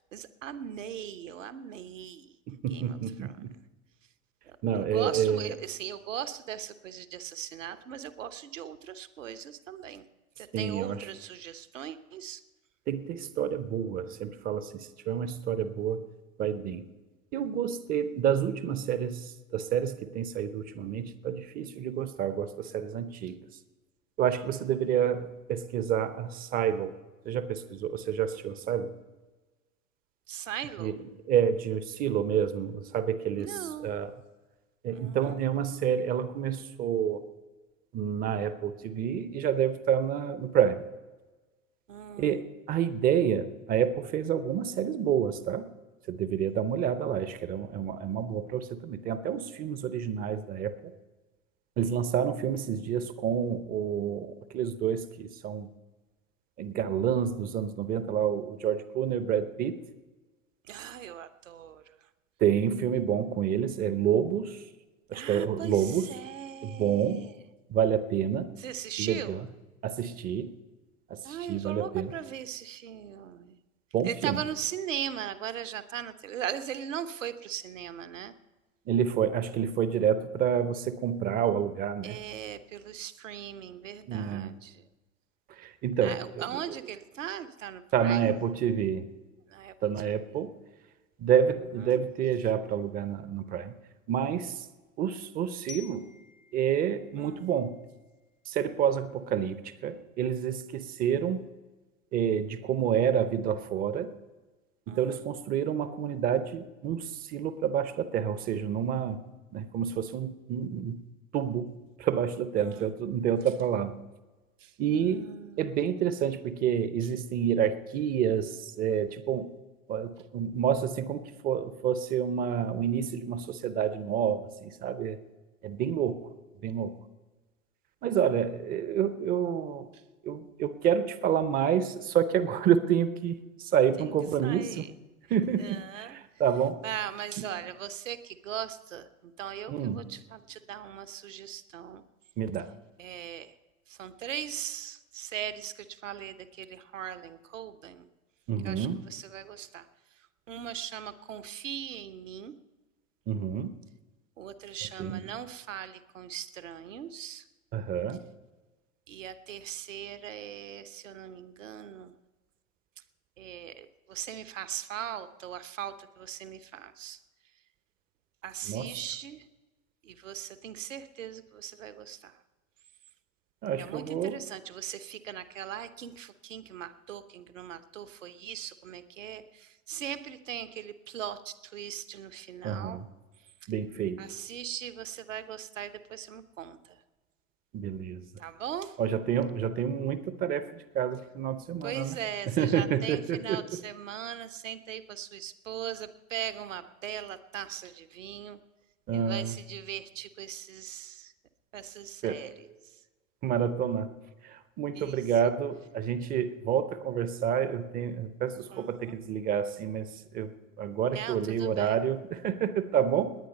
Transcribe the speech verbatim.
Mas amei, eu amei Game of Thrones. Não, eu gosto, é, é, assim, eu gosto dessa coisa de assassinato, mas eu gosto de outras coisas também. Você tem sim, eu outras acho sugestões? tem que ter história boa. Sempre falo assim, se tiver uma história boa, vai bem. Eu gostei das últimas séries, das séries que têm saído ultimamente, tá difícil de gostar. Eu gosto das séries antigas. Eu acho que você deveria pesquisar a Silo. Você já pesquisou? Você já assistiu a Silo? Silo? De- É de Silo mesmo, sabe aqueles. Não. ah, é, então é uma série. Ela começou na Apple T V e já deve estar na- no Prime. Hum, E a ideia, a Apple fez algumas séries boas, tá? Você deveria dar uma olhada lá, acho que era, é uma, é uma boa para você também. Tem até os filmes originais da Apple. Eles lançaram um filme esses dias com o- aqueles dois que são é, galãs dos anos noventa lá, o George Clooney e o Brad Pitt. ah, eu adoro. Tem um filme bom com eles, é Lobos, acho que é Ah, pois Lobos, é bom, é. vale a pena, Você legal. assistiu? Assisti, Ai, assisti, eu tô vale a louca pena. pra ver esse filme. Bom Ele tava no filme. cinema, agora já tá na televisão. Aliás, ele não foi pro cinema, né? Ele foi, acho que ele foi direto para você comprar ou alugar, né? É, pelo streaming, É. verdade. Então, Ah, aonde que ele tá? Ele tá no tá na Prime? Apple T V, Na tá Apple na T V. Apple, deve, deve Hum, ter já para alugar na- no Prime. Mas o, o Silo é muito hum. bom. Série pós-apocalíptica, eles esqueceram eh, de como era a vida lá fora, então eles Hum. construíram uma comunidade, um silo para baixo da terra, ou seja, numa, né, como se fosse um, um- um tubo para baixo da terra, não tem, outro- não tem outra palavra. E é Hum. bem interessante porque existem hierarquias, é, tipo, mostra assim como que fo- fosse uma, o início de uma sociedade nova, assim, sabe? É, é bem louco, bem louco. Mas olha, eu, eu, eu, eu quero te falar mais, só que agora eu tenho que sair para um Tem que compromisso, sair. Ah, tá bom? Ah, mas olha, você que gosta, então eu que vou te, Hum, fa- te dar uma sugestão. me dá. É, são três séries que eu te falei daquele Harlan Coben, que eu acho que Uhum, você vai gostar. Uma chama Confie em Mim, uhum, outra ok. chama Não Fale com Estranhos, Aham, e a terceira é, se eu não me engano, é Você Me Faz Falta, ou A Falta que Você Me Faz. nossa, Assiste e você tem certeza que você vai gostar. eu É acho que eu muito vou. interessante. Você fica naquela, ai, quem que, fo- quem que matou, quem que não matou, foi isso, como é que é? Sempre tem aquele plot twist no final. Aham, bem feito. Assiste e você vai gostar e depois você me conta, Beleza. tá bom? Ó, já tenho, já tenho muita tarefa de casa pro final de semana, Pois né? é, você já tem final de semana, senta aí com a sua esposa, pega uma bela taça de vinho e vai Ah, se divertir com esses, com essas quero séries. maratonar. Muito Isso. obrigado. A gente volta a conversar. Eu tenho, eu peço desculpa ter que Uhum. desligar assim, mas eu, agora que eu Não, olhei o tudo bem. horário, tá bom?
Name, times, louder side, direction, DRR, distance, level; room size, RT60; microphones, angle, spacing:
voice 1, 0.0-2.3 2.7-3.4 4.4-10.0 10.4-12.4 30.3-31.0 33.4-33.9 34.9-35.4 41.9-42.4 60.6-62.1 65.1-67.3 68.6-69.4 71.2-73.6 74.0-78.3 82.0-84.9 86.0-88.4 89.5-89.7 91.7-92.0 97.2-97.5 104.9-105.2 112.6-112.9 114.6-115.7 129.9-130.0 134.0-134.1 134.4-134.9 135.6-136.2 136.8-142.0 143.0-143.5 143.9-148.1 148.6-149.9 150.1-152.5 154.4-157.5 159.1-162.1 163.4-167.2 168.4-169.5 170.0-172.4 173.8-183.0 183.6-183.7 184.2-187.0 188.4-189.0 191.8-198.6 199.1-201.3 201.7-203.0 204.9-205.2 208.7-209.2 211.0-212.0, right 10 dB, 60° right, 12 dB, 1.0 m, -39 dB
voice 2, 2.5-3.5 4.6-5.5 10.5-11.1 12.9-16.0 16.4-16.8 17.3-23.4 24.2-26.9 27.2-28.9 30.8-30.9 31.3-34.1 34.8-37.2 37.9-40.8 42.2-45.7 46.1-50.9 51.8-55.7 56.6-59.8 62.4-64.6 65.1-66.1 66.6-67.3 67.7-68.5 69.0-69.4 69.8-70.5 71.1-72.1 73.9-74.4 78.9-82.2 84.1-84.5 85.6-86.2 87.9-89.1 89.8-90.6 91.2-93.7 94.1-94.7 95.0-96.1 96.5-97.8 98.5-101.5 102.1-104.1 104.9-111.0 111.3-114.0 114.8-115.3 115.6-119.5 119.9-125.2 125.6-126.2 126.6-126.9 128.0-129.9 130.2-134.9 135.3-136.8 139.7-140.1 142.4-142.7 148.5-149.0 153.3-153.8 155.0-155.2 157.7-158.2 168.7-168.9 173.6-174.4 182.6-183.1 183.7-184.2 187.7-188.2 189.0-192.2 192.5-193.6 199.1-199.6 202.2-202.4 203.4-204.1 204.4-213.3, right 8 dB, 20° right, 14 dB, 0.7 m, -29 dB
Glockenspiel, 95.7-98.5, left 8 dB, 75° left, 1.8 m, -51 dB
19.0 x 10.0 x 5.3 m, 1.2 s
figure-of-eight pair, 95°, 42 cm